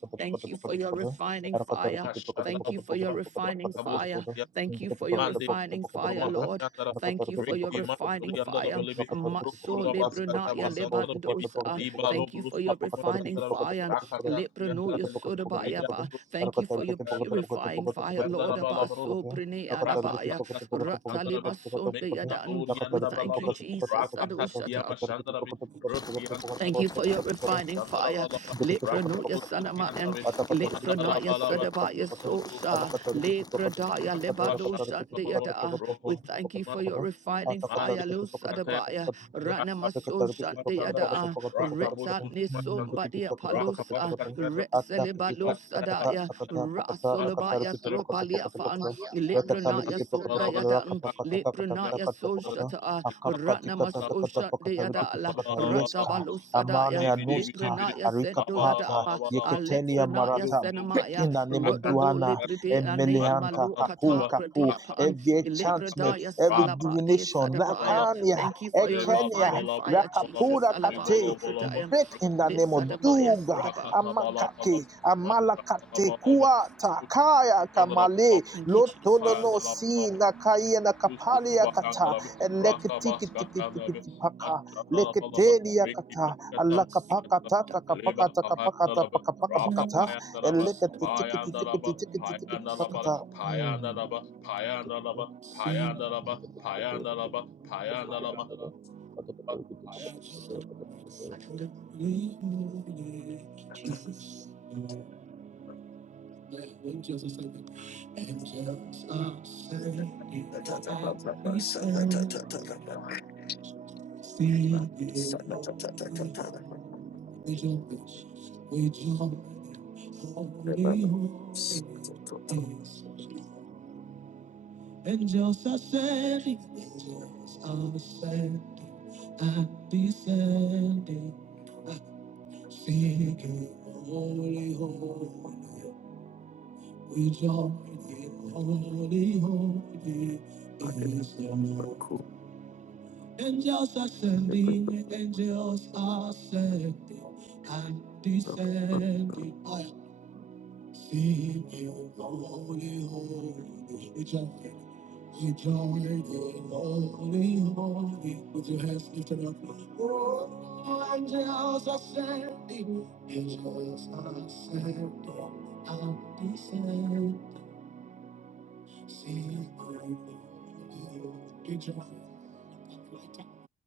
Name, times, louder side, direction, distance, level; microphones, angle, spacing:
voice 1, 0.7-2.1 2.5-2.6 2.9-4.2 4.6-6.6 7.0-7.2 7.5-8.8 9.1-9.4 9.7-11.8 12.1-12.2 12.5-13.9 14.3-16.1 16.3-16.5 16.8-16.9 17.2-20.4 20.7-22.6 23.2-23.8 24.2-24.7 26.6-28.3 28.6-30.1 30.5-35.8 36.1-38.3 38.7-39.1 39.3-41.3 41.6-46.8 47.1-48.8 49.1-51.0 51.2-52.4 52.8-59.2 59.4-63.7 64.1-65.1 65.5-68.0 68.4-68.5 68.8-70.1 70.7-71.2 71.7-71.9 72.5-72.6 73.0-73.3 73.8-73.9 78.5-78.6 89.7-90.1 95.7-95.9 102.0-102.7 103.8-104.0 107.1-107.2 108.6-108.7 109.1-109.3 109.7-110.1 110.3-110.4 110.7-111.1 111.5-112.3 114.4-115.6 116.2-116.3 117.5-117.8 118.7-119.3 120.4-121.3 122.5-122.6 125.1-126.6 127.6-128.6 129.4-129.7 129.9-131.2 132.9-133.7 134.1-135.1 137.2-137.8 138.6-139.8 140.1-140.4 140.8-141.8 143.4-146.9 147.7-148.0 148.3-149.3 149.7-149.8 151.1-151.9 152.7-153.5 154.3-154.5 155.4-158.3 158.7-159.0 159.3-159.5 160.0-160.5 160.9-162.5 162.9-163.0 163.3-163.9 164.7-165.1 165.9-166.1 166.4-167.3 169.3-169.4 171.7-171.8, right 7 dB, 35° right, 0.5 m, -31 dB
voice 2, 2.0-2.5 3.1-3.2 3.8-4.0 4.4-4.5 5.2-5.5 6.1-6.9 7.4-9.1 9.4-11.1 11.7-12.7 13.3-13.5 13.9-15.2 15.5-15.9 17.1-17.4 18.2-19.1 19.8-20.0 21.1-21.4 21.9-22.0 22.3-23.6 23.9-25.5 25.9-26.4 27.7-28.4 28.8-29.0 29.3-29.4 29.9-30.2 30.8-31.7 31.9-32.0 32.3-32.6 34.5-34.6 35.2-35.5 35.8-36.2 36.7-36.8 37.7-38.0 38.5-38.8 39.5-39.9 40.8-41.2 41.5-42.3 42.8-42.9 43.5-44.5 45.4-45.6 46.0-46.1 47.2-47.3 47.8-48.0 50.3-50.6 51.8-51.9 54.0-54.1 54.9-55.0 55.3-56.1 57.0-57.9 58.4-59.5 59.9-60.0 60.3-60.9 61.6-62.0 62.4-62.5 63.2-63.3 63.8-64.3 64.7-64.8 66.0-66.1 66.5-66.7 67.8-68.1 68.9-69.8 70.3-70.6 70.9-71.8 73.1-74.7 75.2-75.3 75.9-76.4 77.8-78.4 79.2-80.1 81.1-81.2 81.5-82.3 82.6-84.0 84.4-84.5 84.9-85.4 85.8-85.9 86.5-86.8 87.9-89.2 89.5-90.7 91.0-91.9 92.2-93.1 93.3-98.5, left 14 dB, 80° left, 1.4 m, -33 dB
voice 3, 10.6-11.7 13.1-13.2 14.7-14.8 16.0-16.1 16.4-16.8 17.1-17.3 19.0-19.4 19.7-20.0 20.7-20.8 21.8-21.9 22.2-22.3 22.7-23.1 26.1-26.8 30.2-30.3 33.1-33.2 34.4-34.5 36.9-37.1 37.5-37.6 37.9-38.0 40.2-40.3 42.5-42.9 44.2-44.3 44.7-45.1 46.0-46.1 46.5-46.7 47.0-47.2 47.5-47.7 48.1-50.8 52.6-52.7 53.2-53.6 54.8-54.9 55.5-56.2 56.5-57.8 58.0-58.3 58.5-59.0 59.3-59.4 59.7-60.7 60.9-62.4 62.7-64.7 65.0-69.6 69.9-71.3 71.6-81.7 81.9-82.7 83.0-83.1 83.5-83.6 84.2-84.6 84.9-88.3 88.8-89.0 89.5-89.6 89.9-90.1 90.4-90.9 91.9-92.2 93.0-94.0 95.1-95.2 96.9-97.0 98.1-98.7 99.5-100.1 100.5-100.6 101.2-101.4, right 3 dB, 20° right, 1.6 m, -27 dB
Sounds For Earthquakes - Textile, 25.9-34.7, left 3 dB, 20° left, 3.7 m, -44 dB
sound 1, 70.1-84.0, left 1 dB, 5° left, 5.5 m, -55 dB
voice 4, 103.7-104.0 105.7-105.8 110.0-110.1 110.5-113.6 114.7-114.8 115.1-116.6 120.7-121.0 121.5-122.6 140.8-141.1 142.0-142.2 144.5-144.8 148.4-148.6 148.9-149.4, left 9 dB, 55° left, 1.0 m, -37 dB
cardioid pair, 90°, 20 cm